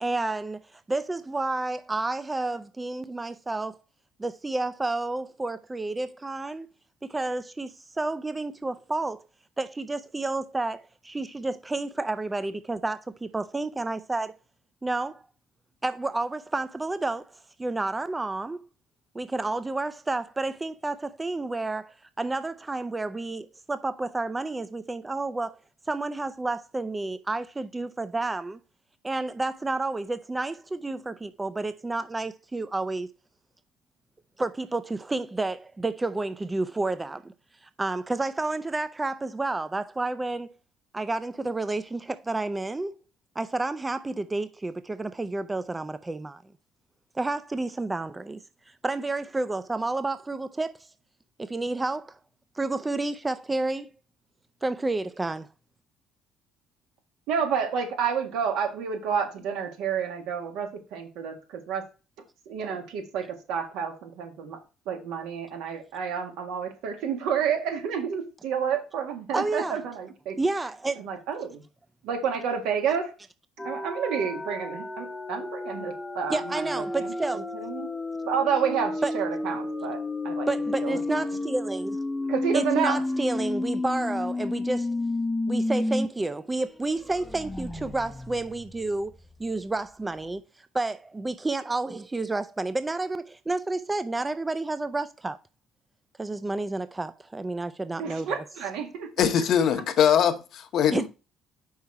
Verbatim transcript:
And this is why I have deemed myself the C F O for Creative Con, because she's so giving to a fault that she just feels that she should just pay for everybody because that's what people think. And I said, no, we're all responsible adults. You're not our mom. We can all do our stuff. But I think that's a thing where another time where we slip up with our money is we think, oh, well, someone has less than me. I should do for them. And that's not always. It's nice to do for people, but it's not nice to always for people to think that that you're going to do for them. Because um, I fell into that trap as well. That's why when I got into the relationship that I'm in, I said, I'm happy to date you, but you're going to pay your bills and I'm going to pay mine. There has to be some boundaries. But I'm very frugal, so I'm all about frugal tips. If you need help, Frugal Foodie, Chef Terry from Creative Con. No, but like I would go, I, we would go out to dinner, Terry and I go, Russ is paying for this because Russ, you know, keeps like a stockpile sometimes of like money, and I, I am, I'm always searching for it, and I just steal it from him. Oh yeah, like, yeah. It, I'm like, oh, like when I go to Vegas, I'm, I'm gonna be bringing, I'm, I'm bringing his stuff. Yeah, I know, but still. Although we have but, shared accounts, but I like. But but it's not stealing. Because he doesn't It's know. not stealing. We borrow, and we just. We say thank you. We we say thank you to Russ when we do use Russ money, but we can't always use Russ money. But not everybody, and that's what I said, not everybody has a Russ cup because his money's in a cup. I mean, I should not know this. Funny. It's in a cup? Wait.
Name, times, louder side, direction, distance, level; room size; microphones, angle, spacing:
voice 1, 0.0-3.8 4.2-6.7 7.0-9.2 9.6-14.3 14.8-15.2 15.8-17.3 17.6-18.6 19.1-25.6 25.9-28.6 29.0-33.1 34.4-37.3 37.6-40.6 40.9-42.9 43.4-46.4 47.1-48.4 48.8-50.8 51.4-52.2 52.6-53.9 54.6-55.5 69.3-69.8 70.4-71.0 76.3-77.5 79.0-79.1 80.5-82.0 82.5-84.9 85.5-89.1 89.4-90.4 90.7-95.4 96.2-98.4 100.9-101.1, right 2 dB, 20° right, 0.5 m, -30 dB
voice 2, 57.3-61.9 62.5-64.6 64.9-70.4 71.0-71.6 72.0-73.1 73.6-77.1 77.6-77.9 78.2-80.5 80.8-81.0 82.3-83.0 98.0-99.3, right 7 dB, 75° right, 1.7 m, -30 dB
sound 1, 73.6-86.1 86.4-86.5 86.9-89.6, left 2 dB, 15° left, 0.7 m, -31 dB
voice 3, 99.2-101.1, left 9 dB, 60° left, 0.9 m, -22 dB
5.6 x 4.4 x 4.8 m
supercardioid pair, 75°, 0 cm